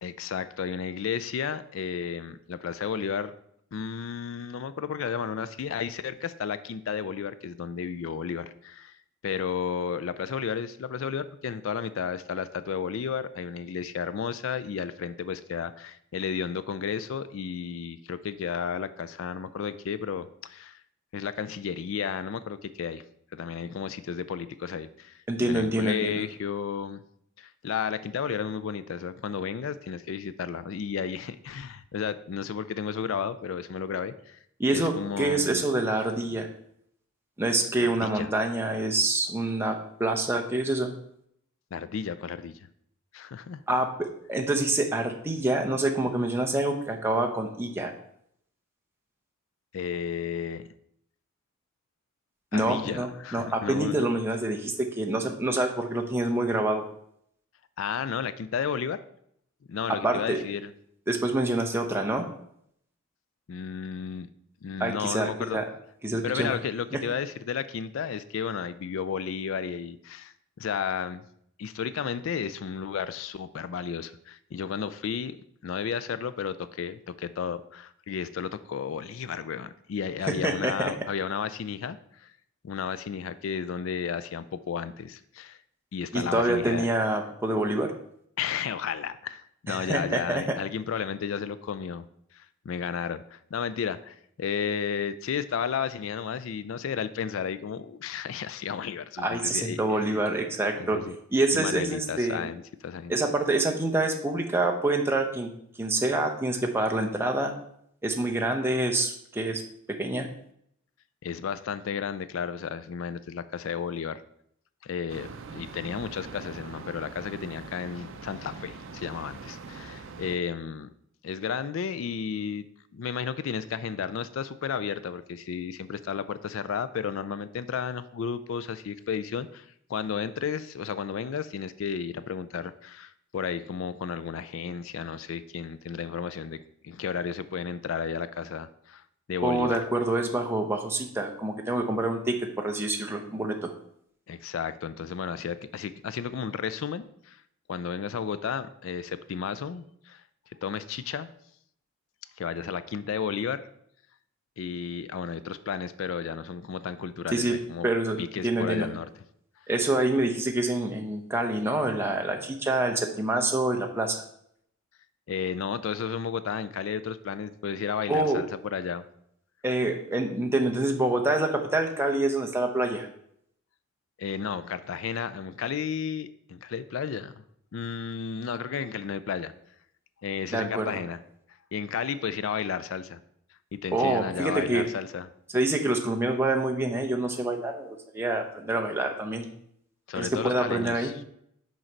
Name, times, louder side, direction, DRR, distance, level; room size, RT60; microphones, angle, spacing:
voice 1, 0.0-3.3 3.7-8.9 9.2-20.8 21.1-23.0 23.3-25.2 25.5-27.0 27.4-34.4 34.7-35.7 37.8-38.3 41.7-42.6 43.1-43.6 49.7-50.7 52.5-54.1 57.8-59.0 59.7-60.7 63.5-64.3 64.6-65.6 66.2-71.2 71.6-75.4 75.6-82.3 82.6-85.6 85.9-86.9 88.4-92.1 92.3-100.2 100.8-101.1 101.5-103.1 111.2-114.2 114.8-120.9 121.2-122.7 122.9-136.6 136.8-139.0 139.3-139.8 144.3-147.4 147.7-150.2 150.6-151.3 152.4-153.6 154.6-157.9 158.2-159.1 165.3-169.0 174.2-177.3 177.7-179.5 180.2-181.2 181.7-183.2 183.7-185.3 190.1-191.1, left 7 dB, 75° left, 14 dB, 0.4 m, -33 dB
voice 2, 25.3-26.2 34.6-36.5 37.4-40.9 43.7-47.9 52.5-56.8 60.0-60.4 61.1-62.3 64.8-65.6 66.0-66.6 66.9-67.0 80.3-80.9 86.1-87.9 89.7-90.4 99.2-101.0 101.3-102.5 103.1-105.5 105.8-107.5 108.0-109.6 110.0-110.3 139.4-143.7 157.3-157.6 157.8-158.9 159.7-164.2 168.1-168.4 169.6-173.1 180.5-180.8 183.9-184.8 185.5-189.5 190.1-191.1, right 2 dB, 10° right, 2 dB, 0.8 m, -26 dB
sound 1, 115.1-120.4, right 4 dB, 65° right, 0.6 m, -43 dB
6.4 x 5.3 x 4.5 m, 0.69 s
head